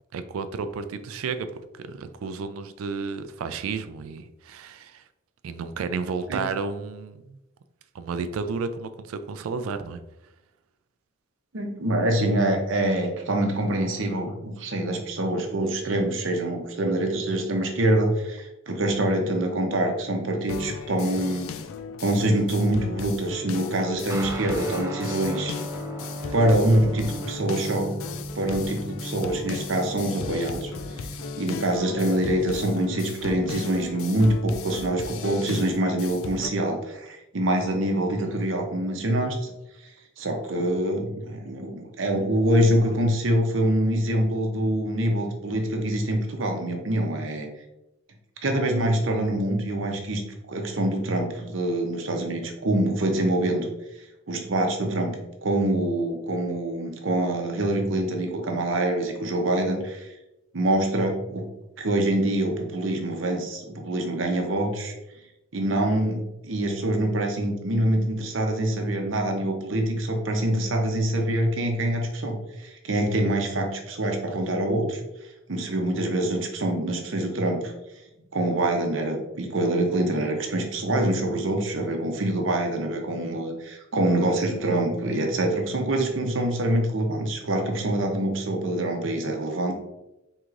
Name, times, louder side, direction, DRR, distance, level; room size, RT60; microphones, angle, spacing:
voice 1, 0.1-1.5 1.8-5.0 5.4-7.4 7.9-10.0, right 5 dB, 85° right, 10 dB, 0.3 m, -32 dB
voice 2, 11.5-21.5 22.0-25.5 26.3-27.9 28.3-30.7 31.0-31.1 31.4-39.5 39.8-39.9 40.2-47.5 48.4-50.2 50.5-53.7 54.3-60.1 60.5-61.5 61.8-64.9 65.5-75.0 75.5-77.7 78.3-89.7, right 1 dB, 60° right, 3 dB, 0.8 m, -25 dB
Take Your Time loop, 20.5-36.5, left 6 dB, 75° left, 0.3 m, -37 dB
Guitar, 24.1-31.8, right 1 dB, 15° right, 0.4 m, -36 dB
4.6 x 3.6 x 2.5 m, 0.92 s
head